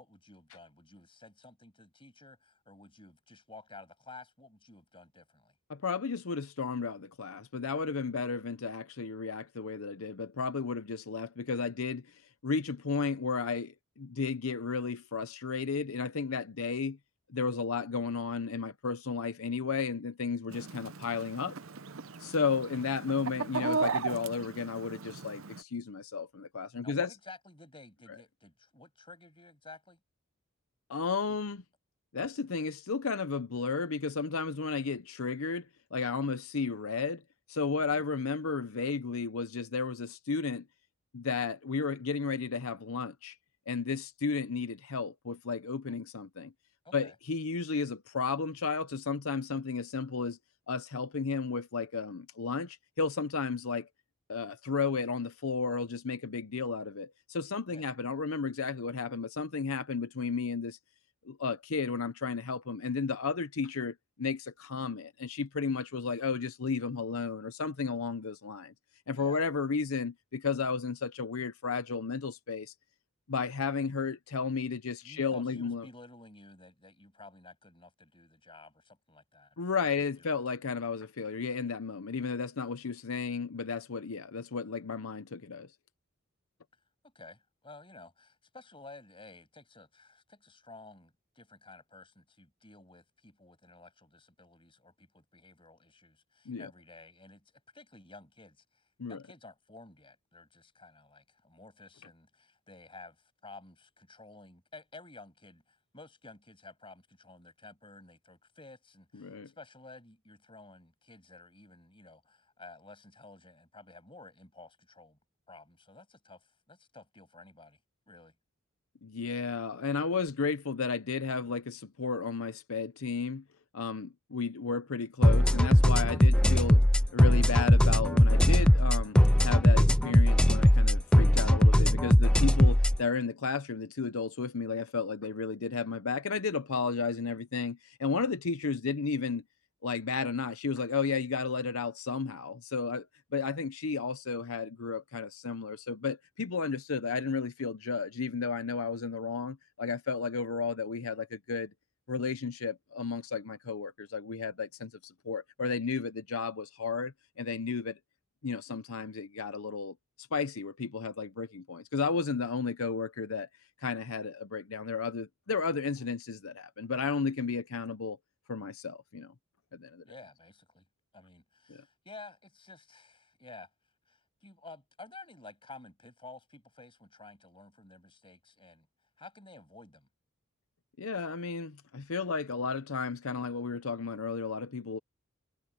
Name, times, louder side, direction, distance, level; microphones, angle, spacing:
voice 1, 0.0-5.5 26.8-30.0 31.3-31.4 37.8-38.0 45.9-46.0 46.8-47.2 57.7-57.9 69.1-69.4 75.0-79.7 80.2-80.3 87.0-115.2 115.5-117.8 118.1-118.3 170.0-170.8 171.1-173.7 174.1-178.9 179.2-180.1, left 3 dB, 25° left, 7.1 m, -53 dB
voice 2, 5.7-12.0 12.4-17.0 17.3-21.6 22.2-27.1 30.9-31.6 32.1-37.2 37.5-40.7 41.1-43.4 43.7-46.5 46.9-50.4 50.7-53.9 54.3-60.8 61.3-68.7 69.1-72.7 73.3-75.9 79.6-85.7 96.5-96.7 99.0-99.2 109.2-109.5 119.0-123.4 123.7-126.8 127.1-139.4 139.8-143.1 143.3-151.7 152.1-158.0 158.4-163.5 163.8-168.2 168.5-169.3 169.7-170.0 171.7-171.8 181.0-185.0, left 5 dB, 80° left, 0.7 m, -33 dB
Chicken rooster, 20.5-25.6, right 4 dB, 70° right, 0.9 m, -36 dB
sound 1, 125.2-133.0, left 1 dB, 5° left, 0.3 m, -21 dB
head